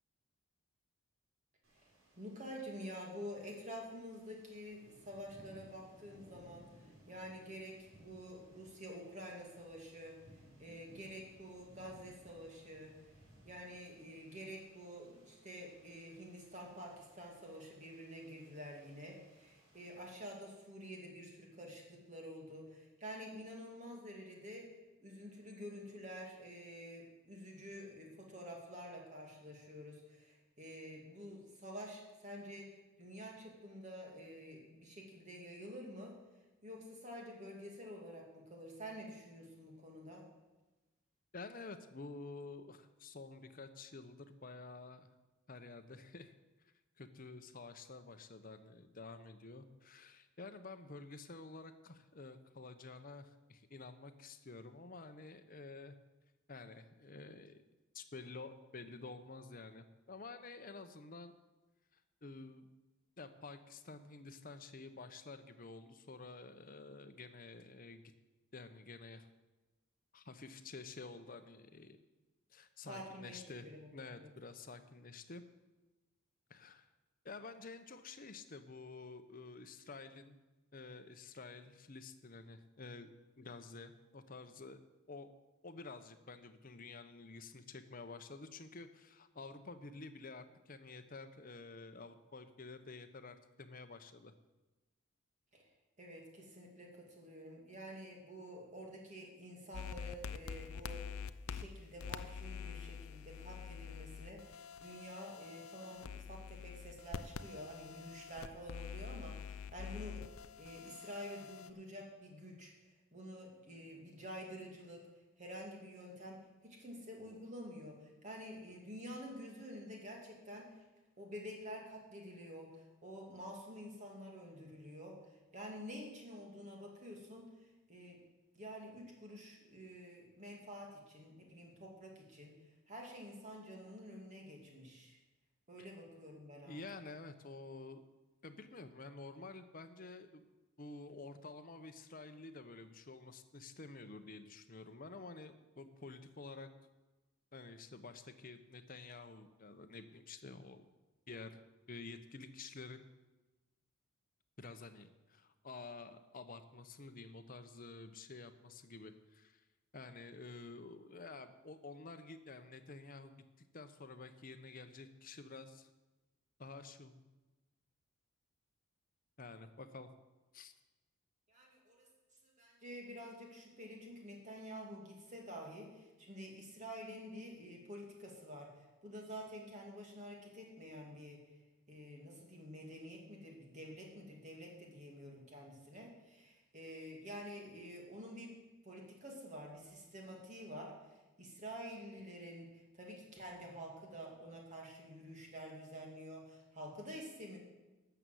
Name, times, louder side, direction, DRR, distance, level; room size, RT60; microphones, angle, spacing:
sound 1, 1.6-20.2, right 1 dB, 65° right, 4.0 m, -64 dB
voice 1, 2.2-12.9 13.4-24.7 25.0-32.7 33.0-36.2 36.6-40.2 72.9-74.3 95.5-95.6 96.0-101.2 101.5-110.3 110.6-115.1 115.4-116.4 116.6-120.8 121.2-128.2 128.5-132.6 132.9-135.2 135.7-136.8 171.5-172.1 172.4-181.4 181.9-188.5 188.8-197.6, equal, 35° right, 0 dB, 2.7 m, -49 dB
voice 2, 41.3-45.1 45.5-46.3 47.0-56.0 56.5-57.6 57.9-61.3 61.9-62.7 63.2-68.1 68.5-69.3 70.1-72.0 72.5-73.7 73.9-75.4 76.5-76.9 77.2-80.4 80.7-84.8 85.1-85.3 85.6-94.3 136.7-138.0 138.4-140.4 140.8-146.7 147.5-150.9 151.3-151.6 151.9-153.0 154.6-159.6 159.9-163.5 163.7-165.9 166.6-167.2 169.4-170.1 170.5-170.7, left 3 dB, 40° left, 10 dB, 0.8 m, -50 dB
sound 2, 99.7-111.7, left 6 dB, 75° left, 0.6 m, -47 dB
12.5 x 6.9 x 7.9 m, 1.1 s
head